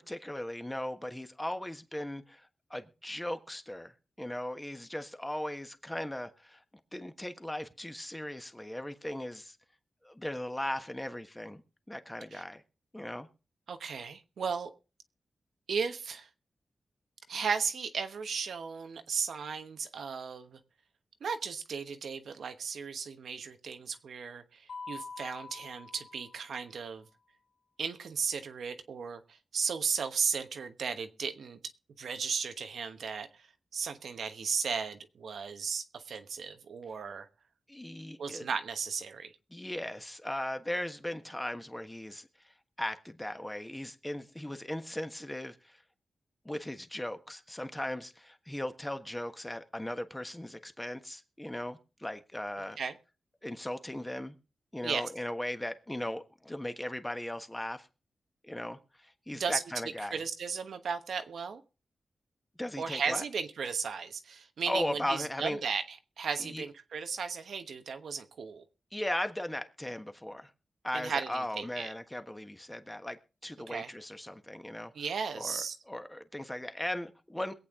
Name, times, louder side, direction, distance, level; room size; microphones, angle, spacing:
voice 1, 0.0-6.6 6.9-9.6 10.0-11.6 11.9-12.6 12.9-13.3 37.7-38.5 39.5-45.8 46.4-52.8 53.4-54.3 54.7-57.9 58.4-60.2 62.6-63.2 64.7-65.6 66.4-66.6 68.9-70.5 70.8-74.9 75.3-77.5, left 1 dB, 10° left, 1.4 m, -38 dB
voice 2, 13.7-14.7 15.7-16.3 17.3-20.6 21.2-27.1 27.8-31.6 32.0-33.5 33.7-37.3 38.2-39.3 52.8-52.9 54.8-55.1 59.3-61.6 62.8-68.6 70.9-71.9 73.7-73.9 74.9-75.7, right 6 dB, 85° right, 1.1 m, -35 dB
Mallet percussion, 24.7-26.8, left 4 dB, 80° left, 1.0 m, -46 dB
22.5 x 8.5 x 3.7 m
cardioid pair, 70°, 0 cm